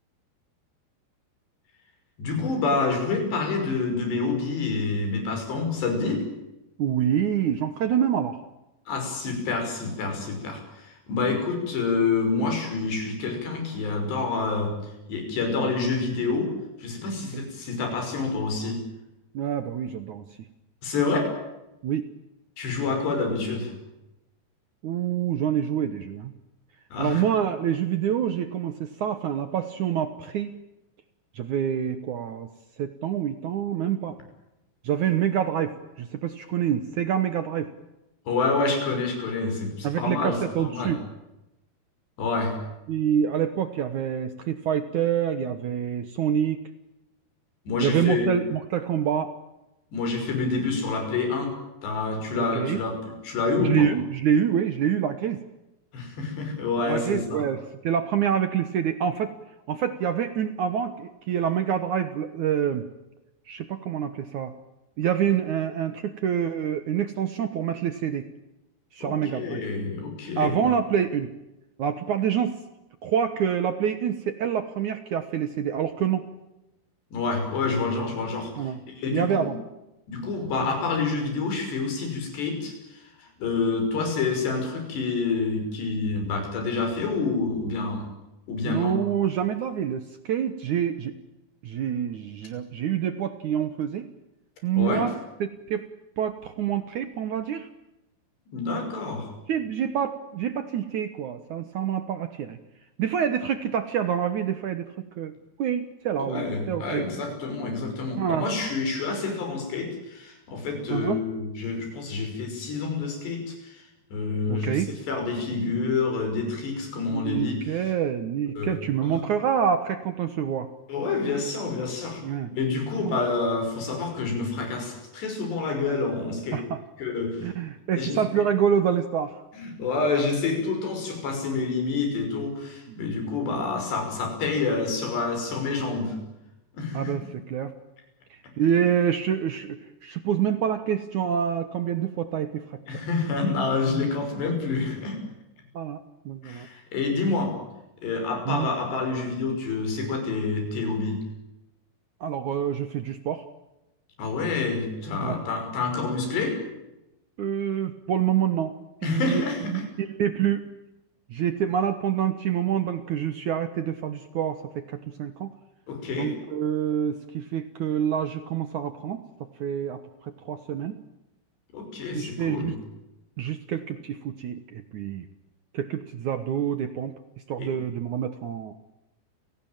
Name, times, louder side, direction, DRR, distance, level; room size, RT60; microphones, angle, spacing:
voice 1, 2.2-6.3 8.9-16.5 16.8-18.8 20.8-21.4 22.6-23.7 26.9-27.2 38.3-41.0 42.2-42.6 47.7-48.4 49.9-51.5 51.8-53.9 55.9-57.4 69.0-70.6 77.1-79.5 80.1-88.1 88.5-89.0 94.7-95.1 98.5-99.3 106.2-117.9 118.5-119.2 120.9-122.2 122.5-126.6 127.0-127.5 128.0-128.4 129.5-136.2 136.7-137.1 138.6-138.8 142.9-145.2 146.4-147.5 148.0-151.2 154.2-156.6 159.0-159.8 165.9-166.3 171.7-172.7 177.6-177.7, left 4 dB, 80° left, 4 dB, 8.1 m, -28 dB
voice 2, 6.8-8.4 17.3-17.4 19.3-20.2 21.8-22.1 24.8-26.3 27.0-30.5 31.4-32.5 32.8-34.2 34.8-37.7 39.8-41.0 42.9-46.6 47.8-49.3 52.3-52.8 53.6-55.4 56.9-59.3 59.7-62.8 63.5-64.5 65.0-68.3 68.9-69.6 70.4-71.3 71.8-72.6 73.0-76.2 78.6-78.8 79.1-79.6 80.6-80.7 88.6-91.2 91.6-94.1 94.6-95.1 95.4-95.9 96.2-97.7 99.5-102.6 103.0-104.9 105.2-107.1 108.2-108.5 110.9-111.2 114.5-114.9 116.9-120.7 122.2-122.5 122.9-123.1 126.5-126.8 127.4-129.4 132.9-133.1 136.9-137.7 138.3-143.1 145.7-146.0 146.3-146.7 148.5-148.7 152.2-153.4 155.2-155.4 157.4-158.7 159.0-159.4 159.7-160.7 161.3-165.5 166.1-169.2 169.6-171.0 172.1-172.7 173.4-175.3 175.7-177.2 177.5-178.7, right 9 dB, 65° right, 10 dB, 2.1 m, -27 dB
30.0 x 18.0 x 9.0 m, 0.94 s
omnidirectional pair, 4.8 m